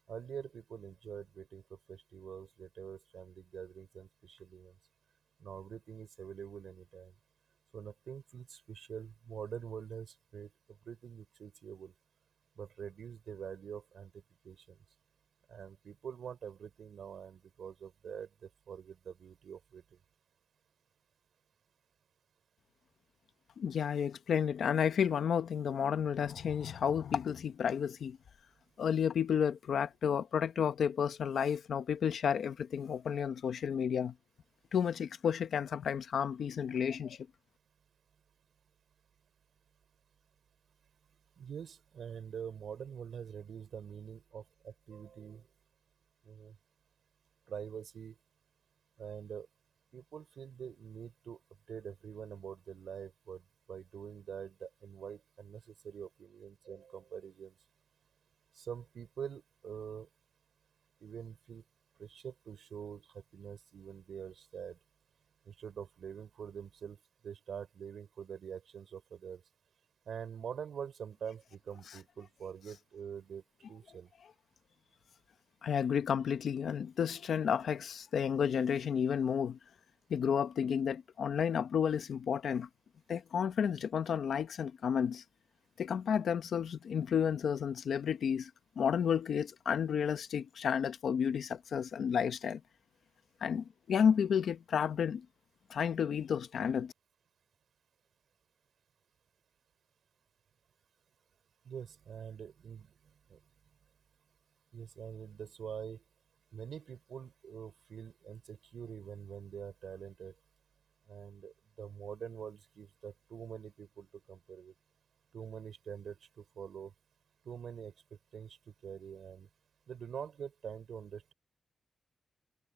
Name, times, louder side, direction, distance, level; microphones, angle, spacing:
voice 1, 0.1-4.8 5.4-7.1 7.7-10.5 10.8-11.9 12.6-14.8 15.5-19.8 41.4-45.5 46.2-46.6 47.5-48.2 49.0-49.5 49.9-51.4 51.7-57.6 58.5-60.1 61.0-61.6 62.0-64.8 65.4-69.4 70.1-74.1 101.6-103.4 104.7-106.0 106.5-110.3 111.1-114.7 115.3-116.9 117.4-117.9 118.3-119.5 119.9-121.3, right 7 dB, 70° right, 4.8 m, -45 dB
voice 2, 23.6-28.2 28.8-34.1 34.7-37.2 75.6-79.6 80.1-82.7 83.1-85.2 85.8-88.5 88.8-92.6 93.4-95.3 95.7-96.9, left 7 dB, 70° left, 0.9 m, -31 dB
wide cardioid pair, 160°, 0 cm